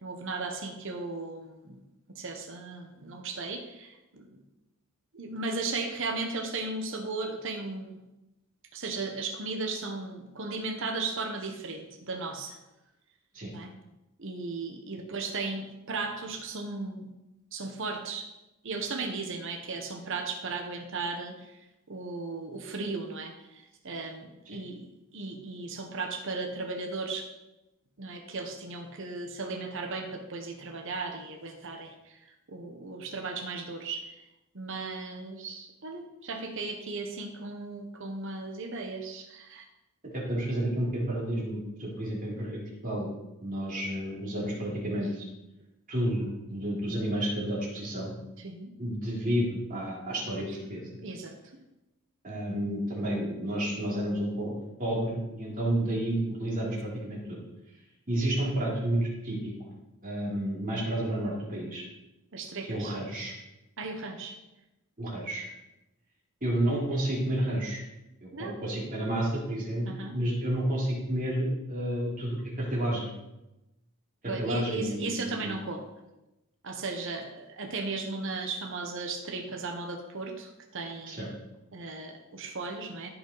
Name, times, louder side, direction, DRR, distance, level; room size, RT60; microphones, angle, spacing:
voice 1, 0.0-1.8 2.1-4.4 5.1-7.9 8.7-12.6 13.5-13.7 14.2-17.1 17.5-18.3 18.6-21.6 21.9-24.9 25.1-27.3 28.0-32.2 32.5-34.2 34.5-39.7 48.4-48.7 51.0-51.4 62.3-63.0 63.8-64.4 68.3-68.6 69.9-70.2 74.3-75.9 76.6-81.2 81.7-83.1, right 3 dB, 55° right, 3 dB, 1.1 m, -36 dB
voice 2, 40.1-43.1 43.4-45.3 45.9-48.1 48.8-51.0 52.2-57.4 58.1-59.5 60.0-61.8 62.7-63.3 65.0-65.5 66.4-67.8 68.2-69.9 70.1-73.1 74.2-75.5 81.1-81.3, right 1 dB, 40° right, -5 dB, 3.4 m, -31 dB
15.0 x 5.7 x 4.0 m, 0.96 s
head